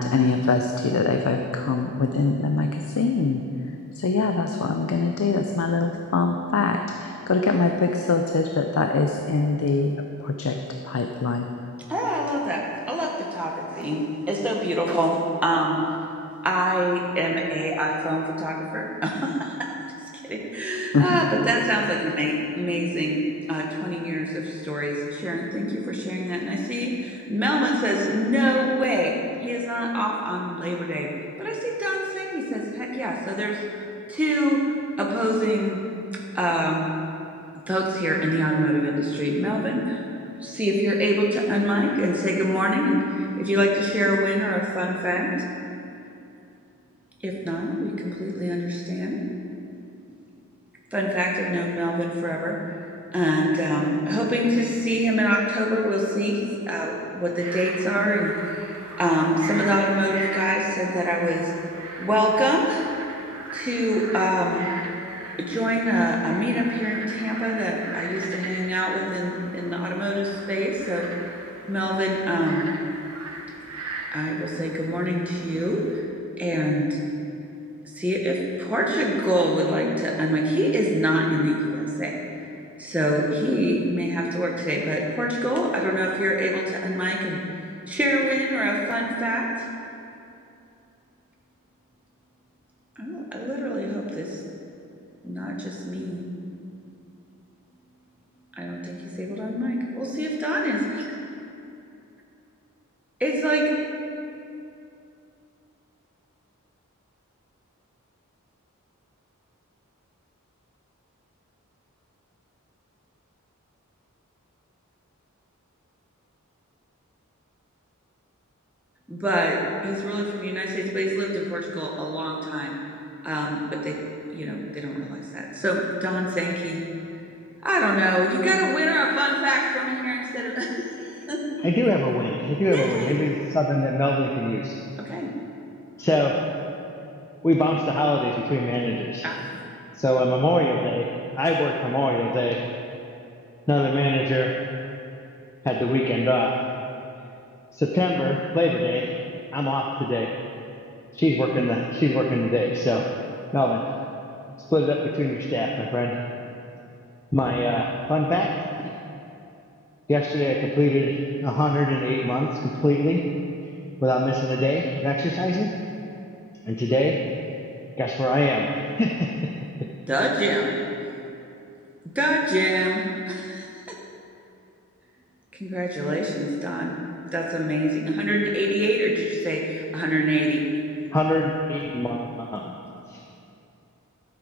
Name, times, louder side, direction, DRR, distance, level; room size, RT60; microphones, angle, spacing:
voice 1, 0.0-3.4 4.0-9.9 10.2-10.6 10.8-11.5 20.9-21.2, left 4 dB, 65° left, 5 dB, 0.5 m, -23 dB
voice 2, 11.9-15.8 16.4-19.5 20.3-23.2 23.5-29.2 29.4-31.1 31.4-34.6 35.0-35.8 36.1-36.9 37.7-40.1 40.4-45.3 47.2-49.2 50.9-52.8 53.1-61.5 62.0-62.9 63.5-64.7 65.4-71.4 71.7-72.6 74.1-76.0 76.4-77.0 77.9-82.2 82.8-87.4 87.9-89.7 93.0-94.4 95.2-96.2 98.6-101.0 103.2-103.7 119.1-122.8 123.2-124.0 124.3-126.8 127.6-130.7 131.3-131.6 132.7-133.2 135.0-135.3 139.2-139.5 170.0-170.8 172.1-174.0 175.6-176.9 177.3-180.6, equal, 5° right, -2 dB, 1.1 m, -25 dB
Frog, 57.2-76.0, right 3 dB, 75° right, 1.2 m, -37 dB
voice 3, 131.6-134.8 136.0-136.3 137.4-139.2 139.9-141.1 141.4-142.6 143.7-144.5 145.6-146.5 147.7-149.1 149.5-150.3 151.1-153.1 153.5-153.8 154.7-156.2 157.3-158.9 160.1-163.2 164.0-165.7 166.7-167.2 168.0-169.3 181.1-182.7 183.1-183.2, left 1 dB, 10° left, -1 dB, 0.5 m, -23 dB
12.5 x 7.8 x 3.9 m, 2.7 s
head